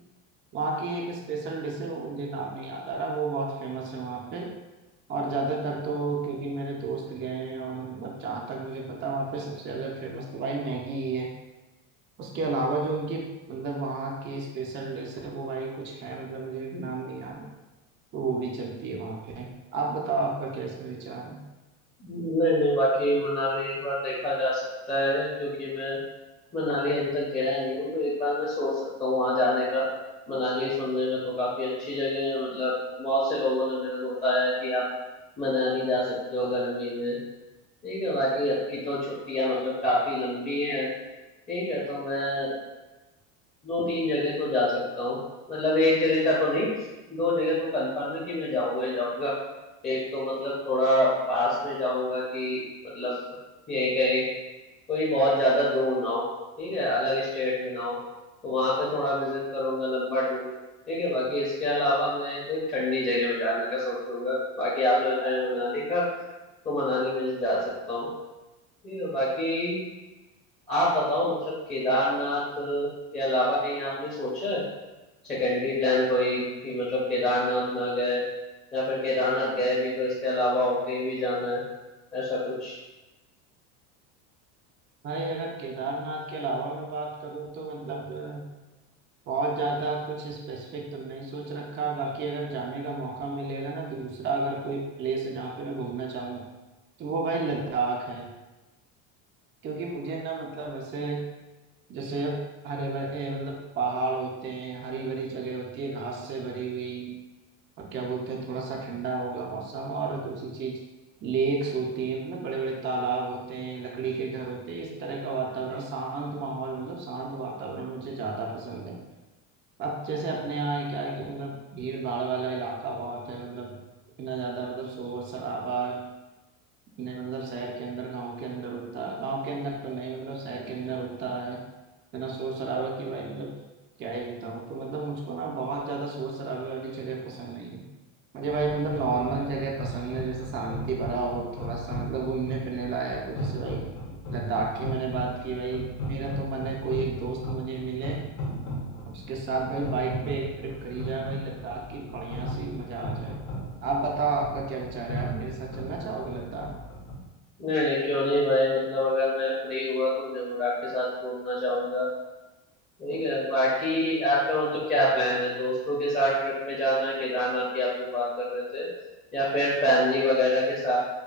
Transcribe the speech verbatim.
वहाँ की एक स्पेशल डिश है, वो मुझे नाम नहीं याद आ रहा, वो बहुत फेमस है वहाँ पे। और ज़्यादातर तो क्योंकि मेरे दोस्त गए हैं और मतलब जहाँ तक मुझे पता है वहाँ पे सबसे ज़्यादा फेमस तो भाई मैगी ही है। उसके अलावा जो उनकी मतलब वहाँ की स्पेशल डिश है वो भाई कुछ है, मतलब मुझे नाम नहीं याद, तो वो भी चलती है वहाँ पे। आप बताओ आपका कैसा विचार है? नहीं नहीं, बाकी मनाली एक बार देखा जा सकता है, क्योंकि मैं मनाली अभी तक गया नहीं हूँ, तो एक बार मैं सोच सकता हूँ वहाँ जाने का। मनाली सुनने में तो काफ़ी अच्छी जगह है, मतलब बहुत से लोगों ने मेरे को बताया कि आप मनाली जा सकते हो गर्मी में। ठीक है, बाकी आपकी तो छुट्टियाँ मतलब काफ़ी लंबी हैं। ठीक है, तो मैं दो तीन जगह तो जा सकता हूँ, मतलब एक जगह का तो नहीं, दो जगह तो कंफर्म है कि मैं जाऊँगा ही जाऊँगा। एक तो मतलब थोड़ा पास में जाऊँगा कि मतलब ये कहीं कोई बहुत ज़्यादा दूर ना हो, ठीक है, अलग स्टेट में ना हो, तो वहाँ पे थोड़ा विजिट करूँगा लंबा टूर। ठीक है, बाकी इसके अलावा मैं कोई ठंडी जगह में जाने का सोचूंगा। बाकी आपने बताया मनाली का, तो मनाली में जा सकता हूँ। ठीक है, बाकी आप बताओ, मतलब केदारनाथ के अलावा कहीं आपने सोचा है? सेकेंडरी प्लान कोई कि मतलब केदारनाथ ना गए, या फिर केदारनाथ गए भी तो इसके अलावा और कहीं भी जाना है, ऐसा कुछ? भाई अगर केदारनाथ के अलावा मैं बात करूँ तो मतलब बहुत ज़्यादा कुछ स्पेसिफिक तो नहीं सोच रखा। बाकी अगर जाने का मौका मिलेगा ना, दूसरा अगर कोई प्लेस है जहाँ पे मैं घूमना चाहूँ तो वो भाई लद्दाख है। क्योंकि मुझे ना मतलब ऐसे जैसे हरे भरे मतलब पहाड़ होते हैं, हरी भरी जगह होती है घास से भरी हुई, और क्या बोलते हैं थोड़ा सा ठंडा होगा मौसम, और दूसरी चीज़ लेक्स होती हैं, मतलब बड़े बड़े तालाब होते हैं, लकड़ी के घर होते हैं, इस तरह का वातावरण, शांत माहौल, मतलब शांत वातावरण मुझे ज़्यादा पसंद है। अब जैसे अपने यहाँ क्या है कि मतलब भीड़ भाड़ वाला इलाका बहुत है, मतलब इतना ज़्यादा मतलब शोर शराबा नहीं, मतलब शहर के अंदर गांव के अंदर होता है, गांव के अंदर तो नहीं मतलब शहर के अंदर होता है इतना शोर शराबा की भाई मतलब क्या ही बताऊँ। तो मतलब मुझको ना बहुत ज़्यादा शोर शराबे वाली जगह पसंद नहीं है। मुझे भाई मतलब नॉर्मल जगह पसंद है, जैसे शांति भरा हो थोड़ा सा, मतलब घूमने फिरने लायक हो। जैसे भाई लद्दाख की मैंने बात की, भाई मेरा तो मन है कोई एक दोस्त मुझे मिले, उसके साथ भाई बाइक पे एक ट्रिप करी जाए भाई लद्दाख की, बढ़िया सी मज़ा आ जाए। आप बताओ आपका क्या विचार है, आप मेरे साथ चलना चाहोगे लद्दाख? नहीं नहीं, क्यों नहीं भाई, मतलब अगर मैं फ्री हुआ तो जरूर आपके साथ घूमना चाहूँगा। ठीक है, बाकी आपका मतलब क्या प्लान है, दोस्तों के साथ ट्रिप में जाना है केदारनाथ की आप जो बात कर रहे थे, या फिर फैमिली वगैरह के साथ?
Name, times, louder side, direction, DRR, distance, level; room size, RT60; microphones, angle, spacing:
voice 1, 0.5-4.5 5.1-11.3 12.2-17.5 18.1-21.4 85.0-88.4 89.3-96.5 97.0-98.3 99.6-101.3 101.9-107.1 107.8-110.8 111.2-119.0 119.8-123.8 124.2-126.1 127.0-131.7 132.1-133.5 134.0-137.8 138.3-143.8 144.3-148.2 149.1-153.4 153.8-156.7, right 4 dB, 30° right, -1 dB, 0.5 m, -32 dB
voice 2, 22.0-24.6 24.9-26.0 26.5-29.8 30.3-32.7 33.0-34.8 35.4-37.2 37.8-40.9 41.5-42.5 43.6-45.2 45.5-46.7 47.1-49.3 49.8-52.6 52.9-53.2 53.7-54.2 54.9-56.2 56.6-57.9 58.4-60.4 60.9-66.0 66.6-67.6 67.9-68.1 68.8-69.8 70.7-74.6 75.3-78.2 78.7-81.6 82.1-82.8 157.6-162.1 163.0-168.9 169.3-171.0, left 1 dB, 15° left, -8 dB, 0.8 m, -26 dB
sound 1, 138.4-157.2, right 1 dB, 50° left, 1.0 m, -36 dB
4.9 x 2.2 x 2.4 m, 1.1 s
cardioid pair, 135°, 40 cm